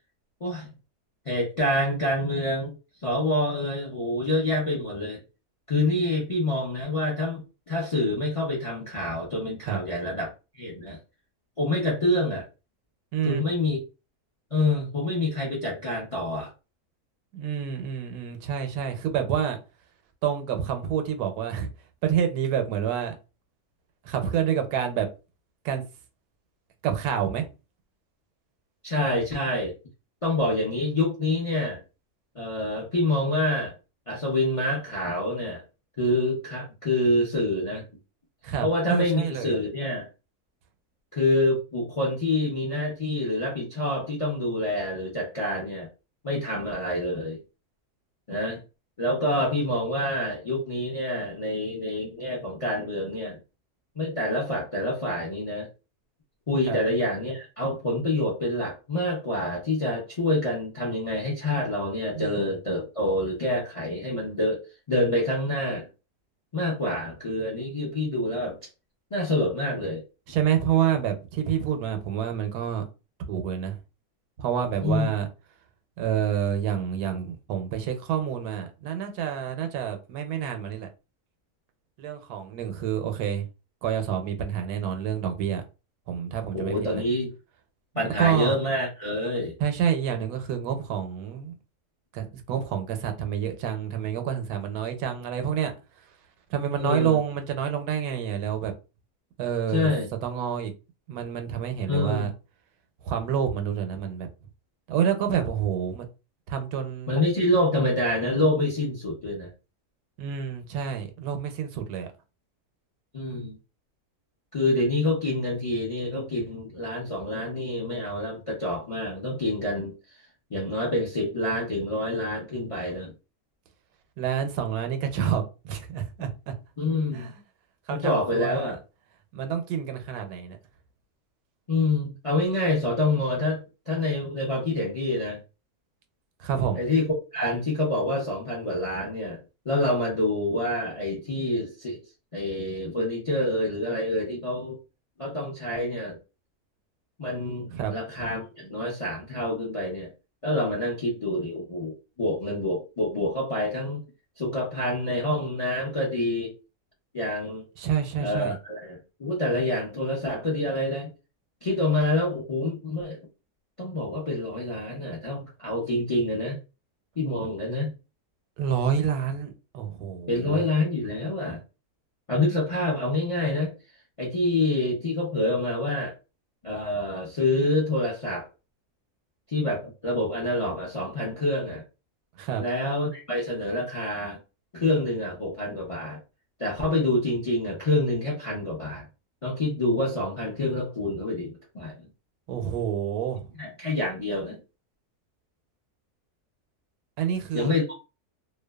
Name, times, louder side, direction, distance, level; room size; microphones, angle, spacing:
voice 1, 0.4-0.7 1.3-2.7 3.0-5.2 5.7-10.3 10.5-11.0 11.6-12.5 13.2-13.8 14.5-16.5 28.8-29.7 30.2-31.8 32.3-33.7 34.1-35.6 36.0-37.8 38.6-40.1 41.1-45.9 46.2-47.4 48.3-48.6 49.0-53.4 54.0-55.7 56.5-64.6 64.9-65.9 66.5-68.6 69.1-70.0 74.8-75.1 86.5-87.3 88.0-89.5 96.8-97.2 99.7-100.1 101.9-102.3 107.1-109.5 113.1-113.6 114.5-120.2 120.5-123.1 126.8-127.3 127.9-128.8 131.7-135.4 136.8-137.1 137.3-139.4 139.6-142.0 142.3-144.8 145.2-146.2 147.2-150.1 150.4-154.0 154.4-156.5 157.1-157.6 158.2-161.1 161.6-163.2 163.8-166.6 167.2-167.9 170.3-171.6 172.3-173.7 174.2-176.1 176.6-178.5 179.5-181.8 182.6-184.4 184.7-186.2 186.6-189.0 189.4-192.1 193.6-194.6 197.5-197.8, left 1 dB, 55° left, 0.3 m, -27 dB
voice 2, 17.3-19.6 20.2-21.7 22.0-23.2 24.0-25.1 25.6-25.8 26.8-27.5 38.4-39.5 56.7-56.8 62.1-62.4 70.3-72.9 73.3-73.8 74.4-75.3 76.0-80.9 82.0-83.5 83.8-85.6 86.1-87.0 87.9-88.5 89.6-91.5 92.1-95.7 96.5-98.7 99.4-99.9 100.2-100.7 101.1-102.3 103.0-104.3 104.9-106.1 106.5-107.1 110.2-112.1 124.2-126.5 127.1-127.4 127.9-128.7 129.3-130.6 136.4-136.8 147.7-148.3 157.8-158.6 168.6-170.6 182.4-182.6 192.5-193.5 197.2-197.7, right 8 dB, 90° right, 1.1 m, -28 dB
2.6 x 2.1 x 2.3 m
omnidirectional pair, 1.6 m